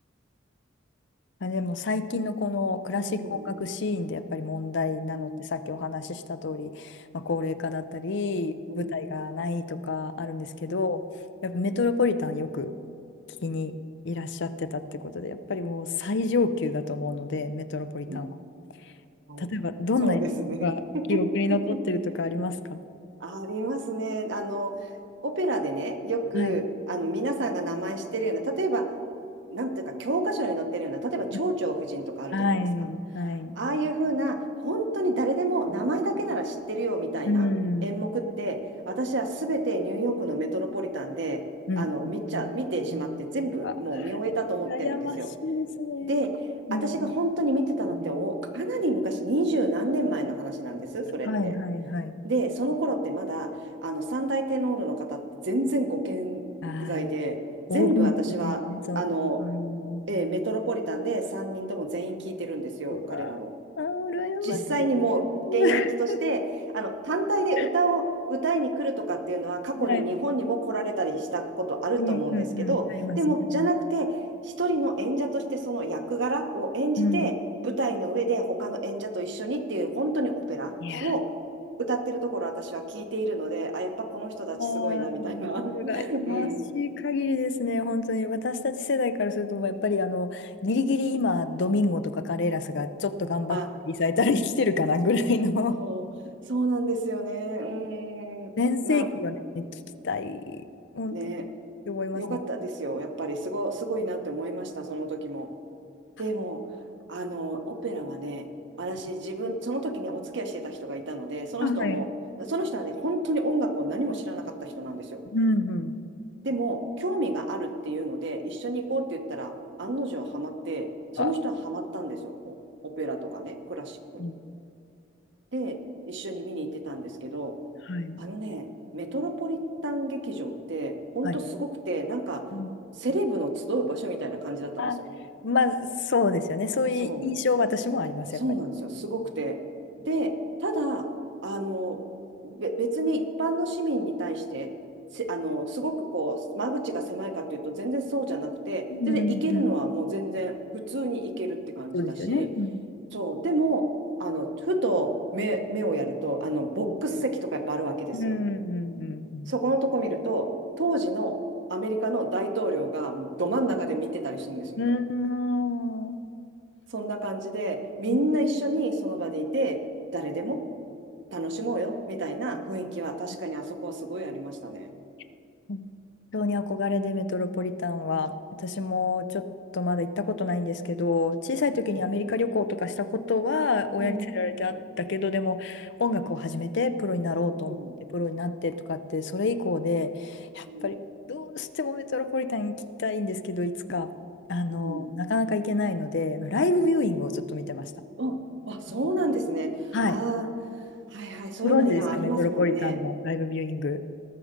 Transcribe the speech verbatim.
あ、でも最近のこのクラシック音楽シーンでやっぱり問題なのってさっきお話しした通り、まあ、高齢化だったり舞台がないとかあるんですけど、やっぱメトロポリタンよく聞きにいらっしゃってたってことで、やっぱりもう最上級だと思うのでメトロポリタンは。例えばどんなエピソードそうですね。が記憶に残ってるとかありますか？ありますね。あの、オペラでね、よはい。く、あの、皆さんが名前知ってるような、例えば、なんていうか、教科書に載ってるような、例えば、蝶々夫人とかあるじゃなはい。いですか。はい。ああいう風な、本当に誰でも名前だけなら知ってるよみたいうな演ん。目って、私は全てニューヨークのメトロポリタンで、うん。あの、見ちゃ、見てしまって、全部もう見終えたと思ってるんで羨ますよ。しいですね。で、うん。私が本当に見てたのって、もうかなり昔、二十何年前の話なんです、それっはいはて。いはい。で、その頃ってまだ、あの、三大テノールの方って全然ご健あ在あ、で、全部私は、ね、その、あの、うん。えーメトロポリタンでさんにんとも全員聞いてるんですよ、彼らの。ああ、羨ま実際にしい。もう現役として、あの、単体で歌を歌いに来るとかっていうのは過去はい。に日本にも来られたりしたことあうんうると思うんですけんうん。ど、ありますね。でも、じゃなくて、一人の演者としてその役柄を演じうん。て、舞台の上で他の演者と一緒にっていう、本当にオペラいやを歌ってるところを私は聞いているので、あ、やっぱこの人たちすごいな、みたいな。羨ましい限りですね、本当に。私たち世代からすると、もうやっぱりあの、ギリギリ今、ドミンゴとかカレーラスがちょっと頑張ってあ、リサイタルに来てるかなぐらいの。そう、そうなんですよね。う全ん。盛期はね、な、聞きたい。本当に。って思いね、よかっますね。たですよ。やっぱりすご、すごいなって思いました、その時も。でも、あの、オペラはね、私自分、その時にお付き合いしてた人がいたので、そのあ、人も、はい。その人はね、本当に音楽を何も知らなかった人なんですよ。うんうん。でも、興味があるっていうので、一緒に行こうって言ったら、案の定ハマって、その人はあ、ハマったんですよ。オオペラとかね、クラシックに。うん。で、一緒に見に行ってたんですけど、はい。あのね、メトロポリタン劇場って、ほんとすはい。ごくて、なんか、うん。セレブの集う場所みたいな感じだったんであ、すよ。まあ、そうですよね。そういう印象そう。私もあります、やっぱり。そうなんですよ。すごくて。で、ただ、あの、べ別に一般の市民に対して、せあの、すごくこう、間口が狭いかというと全然そうじゃなくて、全然行けるのはもう全然普通に行けるって感じそうですよね。うだし、ん。そう。でも、あの、ふと目、目をやると、あの、ボックス席とかやっぱあるわけですよ。うんうんうんそこのとこ見ると、当時のアメリカの大統領がもうど真ん中で見てたりするんですよ。うん。うーん。そんな感じで、みんな一緒にその場にいて、誰でも楽しもうよ、みたいな雰囲気は確かにあそこはすごいありましたね。本当に憧れでメトロポリタンは、私もちょっとまだ行ったことないんですけど、小さい時にアメリカ旅行とかしたことは親に連れられてあったけど、でも音楽を始めてプロになろうと思ってプロになってとかって、それ以降で、やっぱりどうしてもメトロポリタンに行きたいんですけど、いつか、あの、なかなか行けないので、ライブビューイングをずっと見てました。あ、あ、そうなんですね。はい。ああ、はいはい、そういうご存知ですか、のもありますもんメトロポリタンのライね。ブビューイング。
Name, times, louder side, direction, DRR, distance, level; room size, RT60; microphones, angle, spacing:
voice 1, 1.4-11.0 11.4-12.7 13.4-13.7 14.0-18.3 19.4-20.3 20.6-20.8 21.1-22.8 26.3-26.6 32.3-33.5 37.3-38.0 41.7-42.5 43.6-43.7 44.6-46.2 46.7-47.1 51.2-52.2 56.6-57.1 57.7-58.1 58.4-59.0 59.4-60.1 62.9-63.3 63.8-64.9 65.5-66.2 67.6-67.7 69.7-70.1 72.0-73.7 77.0-77.3 80.8-81.1 84.6-86.5 86.7-93.6 93.9-95.8 98.6-99.7 100.0-100.6 100.9-101.4 101.9-102.4 111.6-112.1 115.3-116.0 121.2-121.3 124.2-124.3 127.9-128.2 131.2-131.4 132.5-132.7 134.8-135.0 135.4-138.6 148.9-149.6 151.9-152.9 158.1-159.5 164.8-166.2 175.7-175.9 176.3-178.3 178.6-179.4 179.7-187.8 188.1-190.9 191.3-192.7 193.0-194.1 194.5-197.9 199.9-200.2 201.6-204.0, left 3 dB, 65° left, 12 dB, 0.6 m, -28 dB
voice 2, 3.1-3.5 5.1-5.4 8.7-8.9 10.7-10.8 18.1-18.2 19.3-19.4 20.0-20.7 20.9-21.2 21.5-21.8 23.2-24.7 25.2-28.8 29.5-32.6 33.5-37.5 37.8-38.6 38.9-41.4 41.8-45.3 46.1-46.3 46.7-51.6 52.2-53.5 53.8-57.4 57.7-58.6 58.9-59.4 60.1-63.5 64.4-65.3 65.5-66.4 66.7-72.8 73.2-74.1 74.4-77.3 77.6-80.7 81.0-81.2 81.8-86.6 93.5-93.7 95.7-96.0 96.5-98.5 98.8-99.2 101.1-101.5 102.1-105.5 106.2-106.6 107.1-108.4 108.8-112.1 112.4-115.2 116.4-119.5 119.8-120.9 121.1-122.5 122.8-124.3 125.5-125.8 126.1-127.5 128.2-128.7 128.9-132.4 133.0-134.9 137.0-137.3 138.3-139.6 140.0-140.3 140.6-141.0 141.4-142.0 142.4-144.7 145.1-152.5 153.1-153.8 154.2-158.4 159.5-160.5 160.8-161.4 161.7-164.8 166.9-169.8 170.1-170.6 171.3-174.9 184.0-184.4 187.6-188.0 190.7-190.9 194.7-195.1 198.2-198.3 198.7-199.7 200.0-200.5 201.1-203.0, right 2 dB, 65° right, 6 dB, 1.0 m, -29 dB
19.0 x 6.5 x 5.1 m, 2.7 s
head